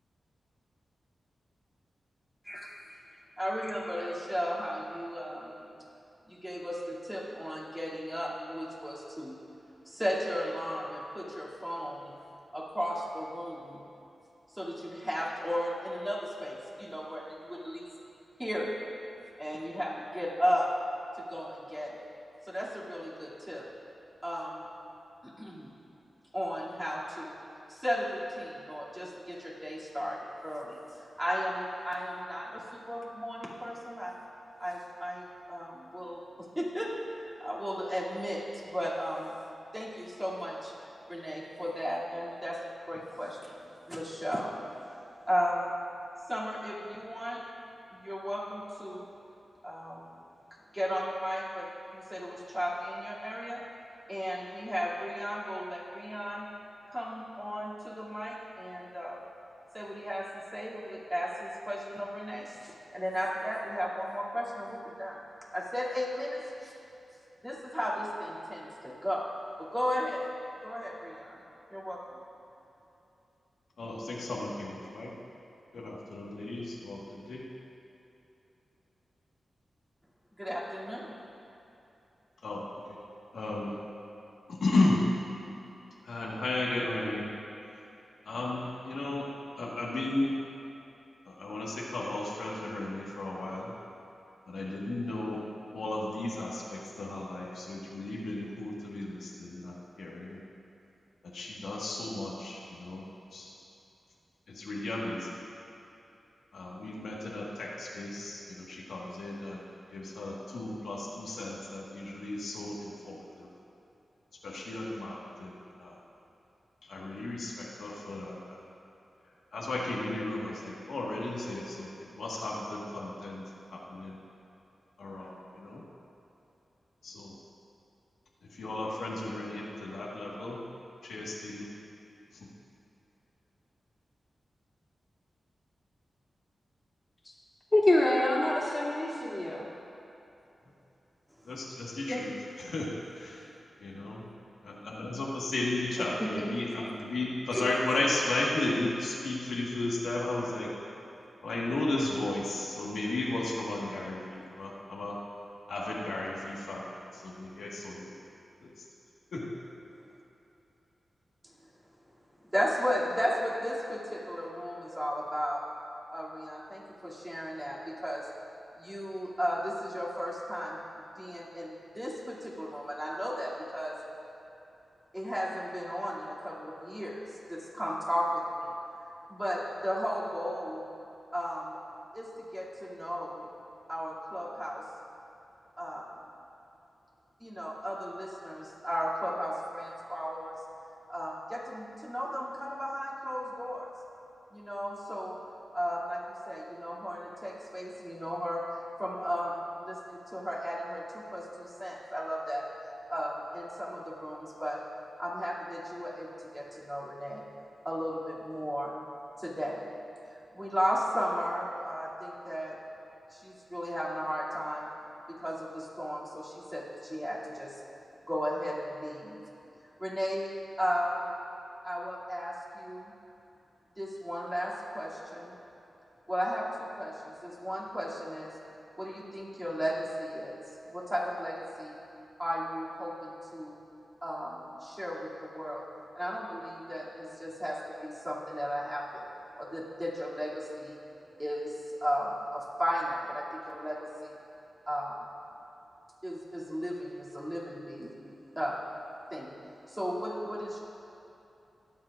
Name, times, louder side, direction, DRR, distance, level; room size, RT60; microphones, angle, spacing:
voice 1, 3.4-5.7 6.3-9.4 9.9-12.1 12.5-13.8 14.5-17.9 18.4-18.8 19.4-20.7 21.2-22.0 22.4-23.7 24.2-24.7 25.2-25.7 26.3-27.3 27.7-34.1 34.6-39.3 39.7-40.7 41.1-42.6 42.8-44.5 45.3-45.7 46.3-47.4 47.9-49.0 49.6-50.1 50.7-51.7 51.9-53.6 54.1-56.4 56.9-59.2 59.7-65.2 65.5-66.7 67.4-69.2 69.6-70.3 70.6-71.4 71.7-72.2 80.4-81.1 142.1-142.2 146.0-146.4 147.5-147.7 162.4-165.6 166.1-168.3 168.8-170.8 171.2-173.9 175.1-178.7 179.3-180.9 181.3-181.8 182.1-183.5 183.9-184.8 185.8-186.1 187.4-190.6 191.1-193.9 194.5-195.4 195.7-198.6 199.0-202.6 203.1-204.8 205.2-207.4 207.8-208.9 209.4-209.9 210.5-212.8 213.3-214.9 215.3-217.8 218.3-219.4 220.0-220.5 220.8-221.4 221.8-223.1 224.0-225.6 226.3-228.5 229.0-230.6 230.9-231.9 232.4-233.8 234.2-235.8 236.2-239.2 239.6-241.0 241.4-244.1 244.9-245.2 246.2-248.2 248.6-248.8 249.3-249.5 249.9-250.8, equal, 10° right, -7 dB, 2.5 m, -35 dB
voice 2, 73.8-75.1 75.7-77.4 82.4-83.0 83.3-83.8 84.5-85.0 86.0-87.3 88.2-89.3 89.6-90.4 91.2-93.7 94.5-95.4 95.7-100.4 101.3-103.6 104.5-105.4 106.5-109.6 109.9-113.5 114.4-115.5 115.8-116.0 116.8-118.6 119.5-124.3 125.0-125.8 127.0-127.3 128.5-130.6 131.0-131.7 132.3-132.5 141.4-142.3 142.6-143.5 143.8-144.3 144.6-150.7 151.4-155.2 155.7-158.2 158.6-158.8 159.3-159.6, left 2 dB, 85° left, -4 dB, 1.5 m, -34 dB
voice 3, 137.7-139.7, left 1 dB, 30° left, -5 dB, 2.5 m, -26 dB
22.0 x 7.5 x 2.5 m, 2.9 s
cardioid pair, 75°, 0 cm